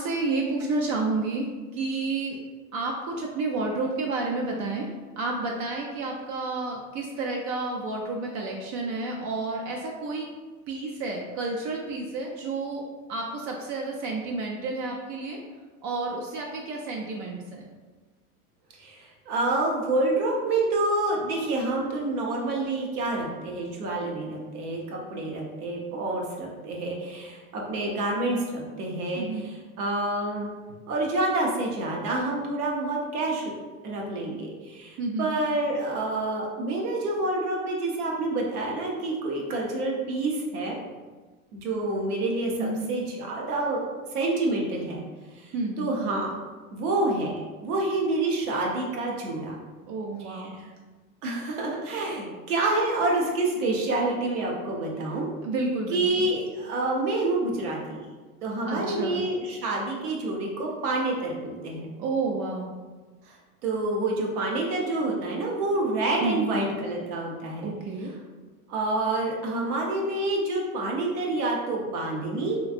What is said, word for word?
से ये पूछना चाहूँगी कि आप कुछ अपने वार्डरोब के बारे में बताएँ। आप बताएँ कि आपका किस तरह का वार्डरोब में कलेक्शन है और ऐसा कोई पीस है, कल्चरल पीस है जो आपको सबसे ज़्यादा सेंटिमेंटल है आपके लिए और उससे आपके क्या सेंटिमेंट्स हैं? अ, वॉलड्रॉप में तो देखिए हम तो नॉर्मली क्या रखते हैं, ज्वेलरी रखते हैं, कपड़े रखते हैं, पर्स रखते हैं, अपने गारमेंट्स रखते हैं। हुँ, हुँ। अ, और ज़्यादा से ज़्यादा हम थोड़ा बहुत कैश रख लेंगे। हुँ, हुँ। पर अ, मेरे जो वॉलड्रॉप में जैसे आपने बताया ना कि कोई कल्चरल पीस है जो मेरे लिए हुँ, हुँ। सबसे ज़्यादा सेंटिमेंटल है, हुँ, तो हुँ। हाँ, वो है, वो है मेरी शादी का जूड़ा। ओह वाव! क्या है और उसकी स्पेशलिटी मैं आपको बताऊँ बिल्कुल, बिल्कुल। कि अ, मैं हूँ गुजराती, तो हमारे अच्छा। में शादी के जोड़े को पानेतर बोलते हैं। ओह वाव! तो वो जो पानेतर जो होता है ना, वो red hmm, and hmm. White colour का होता है। ओके। और हमारे में जो पानेतर या तो बांधनी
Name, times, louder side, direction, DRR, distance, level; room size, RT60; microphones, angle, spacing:
voice 1, 0.0-1.5 1.7-2.4 2.7-4.9 5.2-10.3 10.7-12.8 13.1-15.4 15.8-17.7 29.2-29.5 35.0-35.4 42.6-43.0 45.5-45.8 49.9-50.5 53.6-53.8 55.4-56.3 58.7-59.2 62.0-62.7 66.2-66.6 67.6-68.1, right 3 dB, 45° right, 0 dB, 0.4 m, -30 dB
voice 2, 18.8-30.5 30.9-33.5 33.8-40.8 41.5-43.8 44.1-45.0 45.4-46.3 46.7-49.6 50.3-50.7 51.2-55.3 55.9-58.0 58.4-61.8 63.6-67.7 68.7-72.6, right 2 dB, 85° right, -1 dB, 0.8 m, -28 dB
3.1 x 2.4 x 2.4 m, 1.3 s
hypercardioid pair, 95°, 44 cm